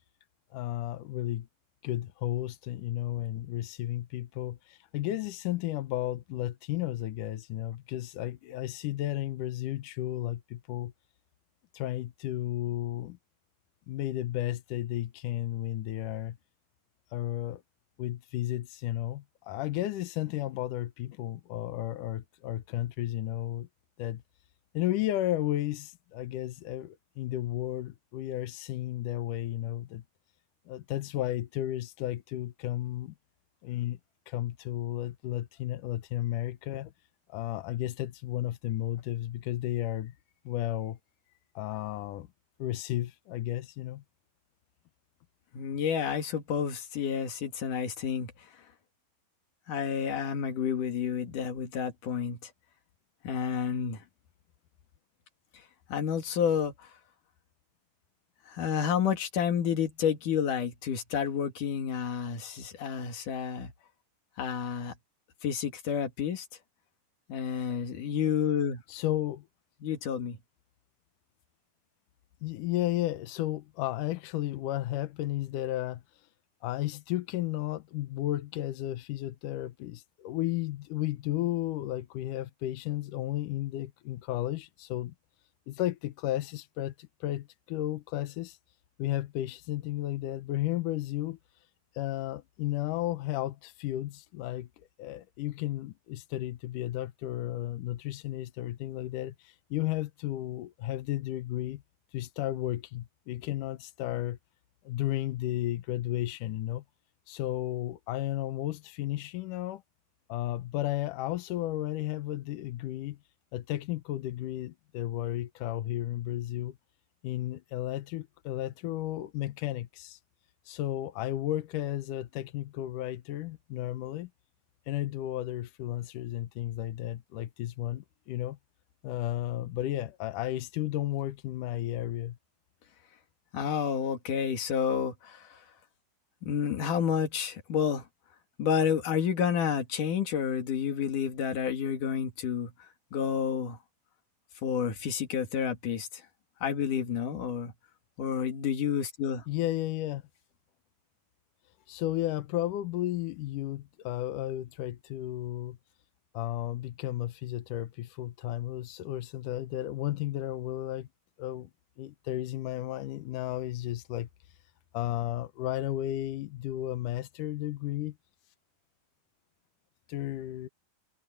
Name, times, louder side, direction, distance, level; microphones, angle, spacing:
voice 1, 0.5-1.5 1.8-10.9 11.7-13.2 13.9-16.4 17.1-17.6 18.0-23.7 24.0-24.2 24.7-30.0 30.7-33.1 33.6-34.0 34.3-36.9 37.3-40.1 40.5-41.0 41.6-42.3 42.6-44.0 68.9-69.5 72.4-76.0 76.6-85.1 85.7-88.6 89.0-91.4 91.9-101.8 102.1-104.4 104.8-106.8 107.3-109.8 110.3-113.2 113.5-116.8 117.2-120.2 120.7-124.3 124.9-128.6 129.0-132.4 149.5-150.2 151.9-155.8 156.3-161.1 161.4-161.7 162.0-164.3 164.9-168.2 170.1-170.7, left 14 dB, 75° left, 2.0 m, -33 dB
voice 2, 45.5-48.3 49.7-52.5 53.2-54.0 55.9-56.9 58.5-63.7 64.4-64.9 65.4-66.4 67.3-68.8 69.8-70.4 133.5-135.6 136.4-138.1 138.6-142.7 143.1-143.8 144.6-146.2 146.6-147.7 148.2-149.4, left 8 dB, 55° left, 3.4 m, -30 dB
omnidirectional pair, 4.6 m